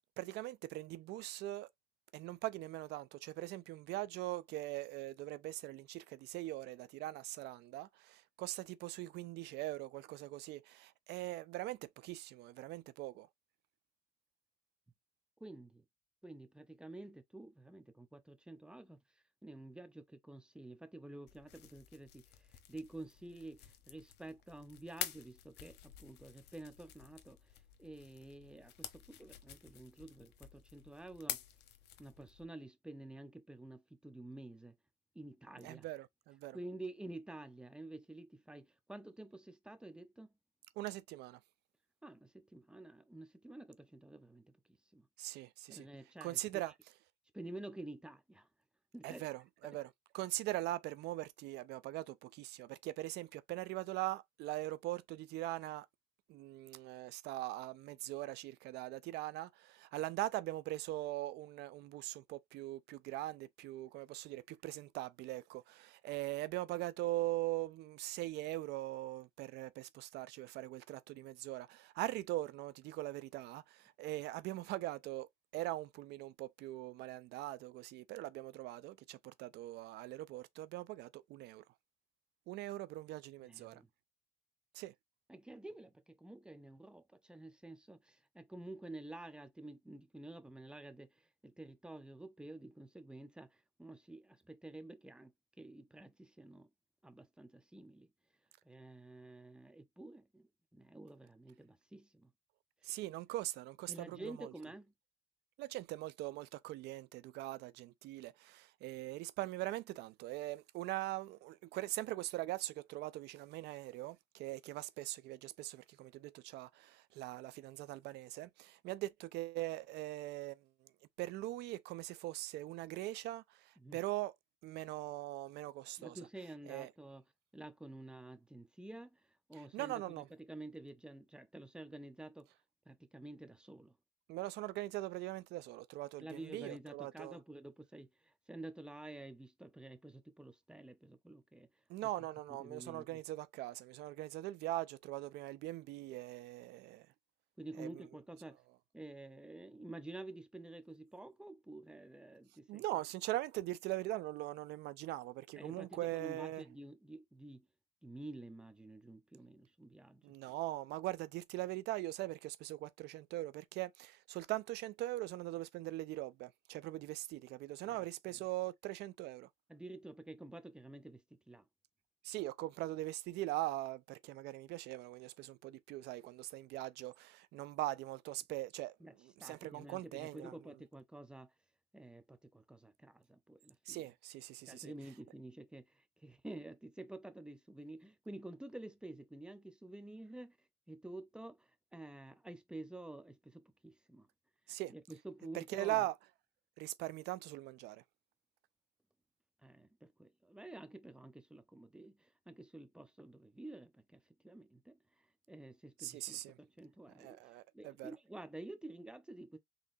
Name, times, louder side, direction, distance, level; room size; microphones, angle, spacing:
voice 1, 0.2-1.7 2.1-13.3 35.6-36.6 40.8-41.4 45.2-45.9 46.2-46.7 49.0-49.9 50.1-55.9 56.3-81.6 82.5-83.8 84.7-84.9 102.8-104.5 105.6-120.6 121.2-124.3 124.6-126.1 126.7-126.9 129.7-130.3 134.3-137.4 141.9-147.1 147.8-148.0 152.7-156.6 160.2-169.5 172.2-178.9 179.2-180.5 183.9-184.9 194.7-194.9 195.5-196.1 196.8-198.0 206.0-206.5 207.2-208.2, right 17 dB, 80° right, 0.4 m, -41 dB
voice 2, 15.4-15.8 16.2-19.0 19.4-27.4 27.8-31.4 32.0-34.7 35.1-35.9 36.5-40.3 42.0-44.5 44.9-45.1 45.7-46.6 47.3-48.5 48.9-49.2 49.6-49.8 83.4-83.9 85.3-96.7 97.0-98.1 98.6-102.3 102.8-103.0 103.9-104.9 123.8-124.0 126.0-127.2 127.5-132.5 132.9-134.0 136.2-141.7 142.0-142.3 142.6-143.2 147.6-148.6 148.9-152.8 155.6-157.7 158.0-160.2 167.9-168.4 169.7-171.6 179.0-179.1 179.4-181.5 181.9-184.1 184.7-190.6 190.9-194.3 194.7-196.1 199.6-209.6, right 2 dB, 5° right, 0.8 m, -50 dB
sound 1, 21.3-32.4, left 11 dB, 80° left, 0.9 m, -49 dB
3.8 x 3.8 x 2.6 m
cardioid pair, 110°, 17 cm